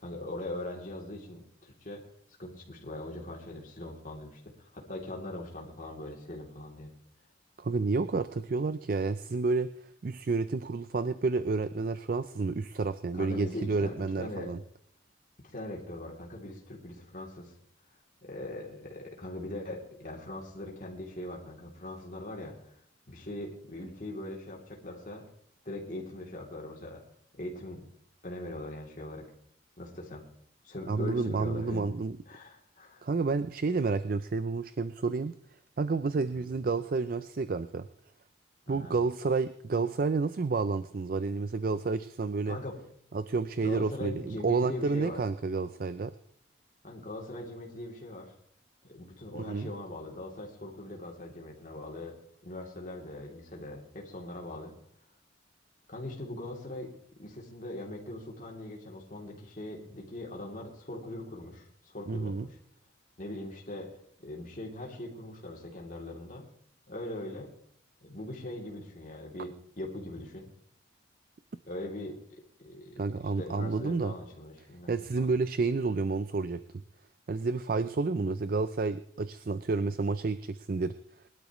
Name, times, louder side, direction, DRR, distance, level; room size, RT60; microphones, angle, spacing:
voice 1, 0.0-2.1 2.4-6.9 13.1-14.5 15.5-17.5 18.2-22.8 23.1-25.2 25.6-27.0 27.3-27.9 28.2-29.3 29.8-30.2 30.6-31.9 32.3-33.1 36.3-36.4 38.7-39.0 42.4-42.8 43.6-45.2 46.8-48.3 48.9-52.1 52.4-54.7 55.9-62.6 63.2-66.4 66.9-67.5 68.0-70.5 71.7-72.2 72.6-75.3, left 1 dB, 40° left, -1 dB, 2.9 m, -41 dB
voice 2, 7.6-9.7 10.0-14.6 30.9-32.2 33.0-35.3 35.8-37.9 38.7-42.6 43.1-46.1 49.3-49.7 62.1-62.5 73.0-74.1 74.9-76.6 77.3-80.9, right 4 dB, 45° right, 13 dB, 0.4 m, -30 dB
21.5 x 12.0 x 3.1 m, 0.67 s
head